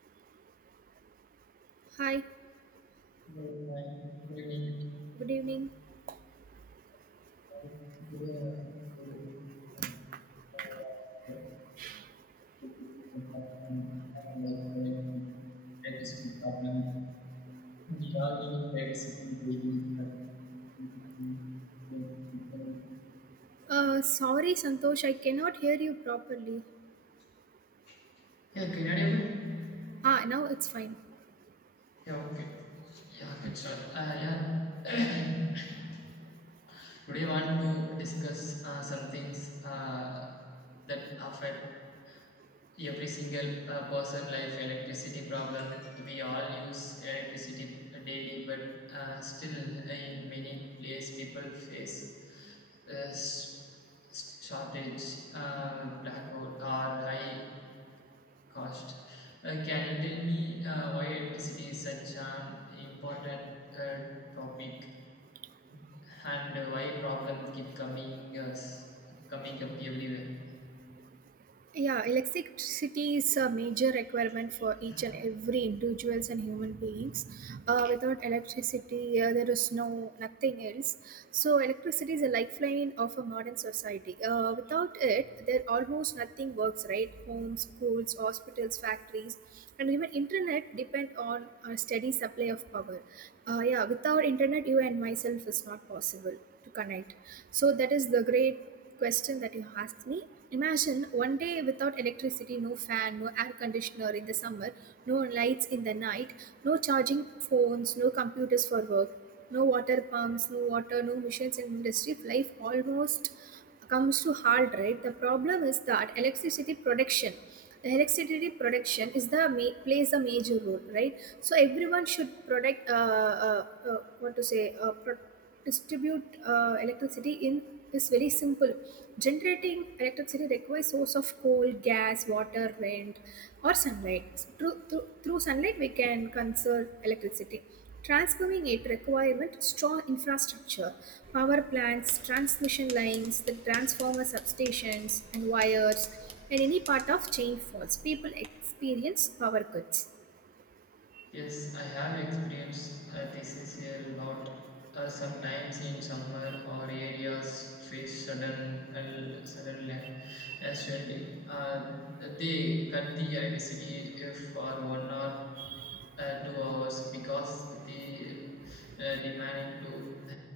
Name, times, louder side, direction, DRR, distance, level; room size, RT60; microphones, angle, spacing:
voice 1, 3.3-4.7 7.5-7.7 8.1-9.2 9.7-9.8 10.5-10.9 11.3-11.4 12.6-12.9 13.1-13.9 14.1-15.3 15.8-16.1 16.4-16.9 17.9-20.1 20.8-21.5 21.9-22.1 22.3-22.8 27.9-28.0 28.5-29.4 32.0-32.6 32.8-34.6 34.8-36.0 36.6-40.3 40.9-41.7 42.1-42.2 42.8-52.6 52.9-53.5 54.1-57.4 58.5-64.8 65.7-70.3 74.9-75.0 151.3-154.6 154.9-165.4 166.2-170.3, left 1 dB, 60° left, -1 dB, 2.9 m, -37 dB
voice 2, 5.2-5.7 9.8-9.9 10.6-10.7 11.8-12.0 23.7-26.6 30.0-30.9 33.4-33.5 71.8-80.8 81.3-89.3 89.8-93.0 93.5-96.4 96.8-97.0 97.5-98.5 99.0-100.2 100.5-104.7 105.1-106.3 106.6-107.2 107.5-109.1 109.5-113.1 113.9-117.3 117.8-121.1 121.5-125.2 125.7-127.6 127.9-128.8 129.2-133.1 133.6-134.2 134.6-137.6 138.1-140.9 141.3-146.1 146.5-148.5 148.8-149.8 160.4-160.6 165.6-166.0, right 6 dB, 50° right, 18 dB, 0.3 m, -30 dB
sound 1, 141.2-148.5, right 5 dB, 30° right, 1.0 m, -47 dB
29.5 x 12.0 x 4.0 m, 2.4 s
head